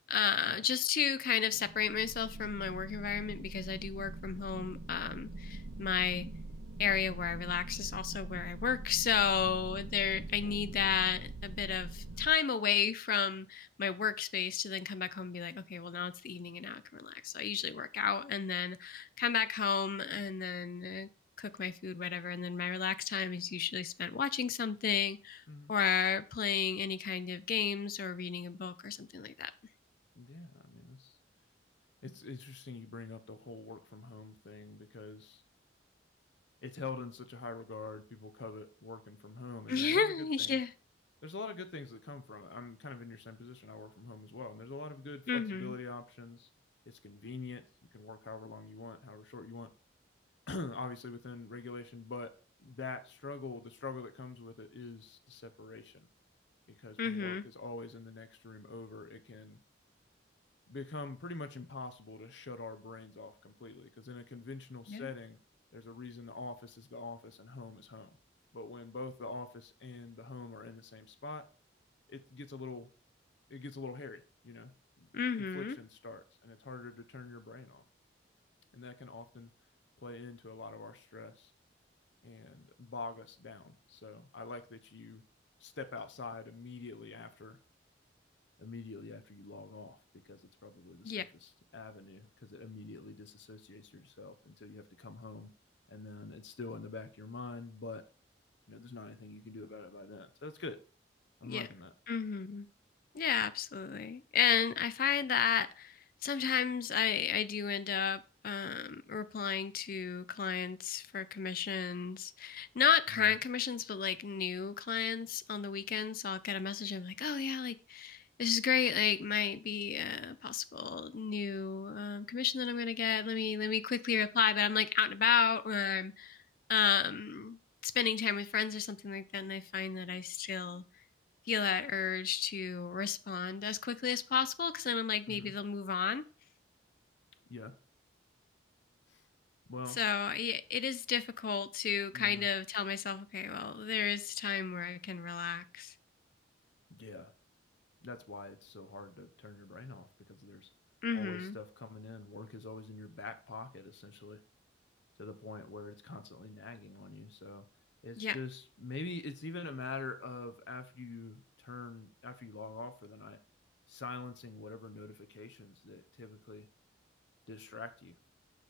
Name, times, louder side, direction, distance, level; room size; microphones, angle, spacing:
voice 1, 0.1-6.3 6.8-21.1 21.4-25.4 25.7-29.5 39.7-40.7 45.3-45.7 57.0-57.4 64.9-65.1 75.1-75.8 91.0-91.3 101.4-101.7 102.1-102.7 103.1-106.0 106.2-126.4 126.7-127.6 127.8-130.8 131.5-136.2 140.0-145.9 151.0-151.6 158.2-158.4, left 7 dB, 50° left, 0.4 m, -33 dB
sound 1, 1.5-12.3, right 2 dB, 90° right, 0.7 m, -44 dB
voice 2, 9.3-11.0 12.0-12.3 25.5-25.7 30.1-31.2 32.0-35.4 36.6-40.6 41.2-46.5 46.9-47.6 47.9-49.7 50.5-52.3 52.6-56.1 56.8-59.6 60.7-65.4 65.7-68.1 68.5-71.4 72.1-72.9 73.5-74.7 75.0-75.1 75.4-77.8 78.7-79.5 80.0-81.5 82.2-85.2 85.6-87.6 88.6-90.0 90.2-95.5 95.9-98.0 98.7-100.8 101.4-101.9 113.1-113.3 135.3-135.5 137.5-137.7 139.1-139.2 139.7-140.0 142.1-142.5 146.9-147.3 148.0-150.7 151.1-154.4 155.2-157.7 158.0-163.4 163.9-166.7 167.5-168.1, left 3 dB, 75° left, 0.8 m, -46 dB
6.5 x 4.9 x 4.1 m
head